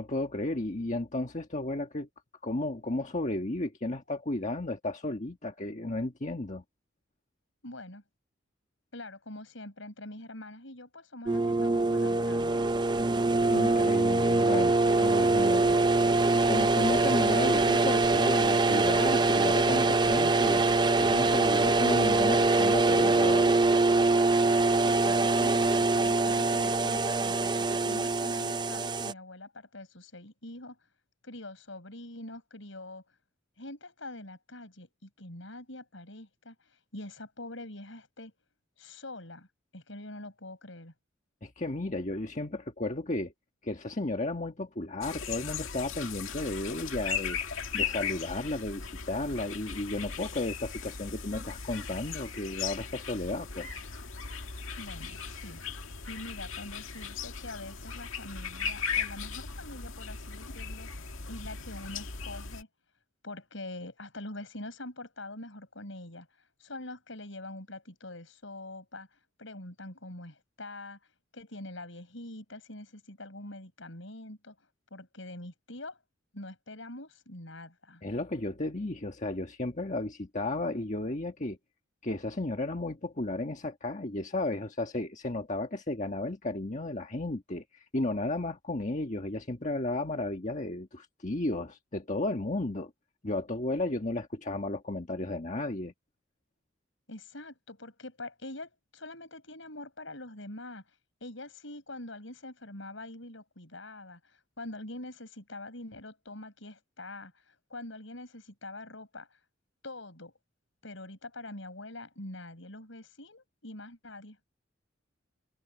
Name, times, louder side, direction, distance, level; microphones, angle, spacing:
voice 1, 0.0-2.1 2.4-6.6 13.5-15.8 16.5-20.6 21.0-23.6 41.4-43.3 43.6-47.4 47.7-53.8 78.0-81.6 82.0-92.9 93.2-95.9, left 2 dB, 40° left, 1.5 m, -33 dB
voice 2, 7.6-8.0 8.9-12.6 24.8-30.8 31.2-33.0 33.6-36.6 36.9-38.3 38.8-39.5 39.7-40.9 54.8-55.6 56.1-60.9 61.3-62.7 63.2-66.3 66.6-69.1 69.4-71.0 71.3-74.6 74.9-76.0 76.3-78.0 97.1-100.8 101.2-109.3 109.8-110.3 110.8-114.4, left 2 dB, 70° left, 5.5 m, -44 dB
sound 1, 11.3-29.1, right 3 dB, 20° right, 0.5 m, -24 dB
sound 2, 45.0-62.6, left 6 dB, 85° left, 2.0 m, -37 dB
head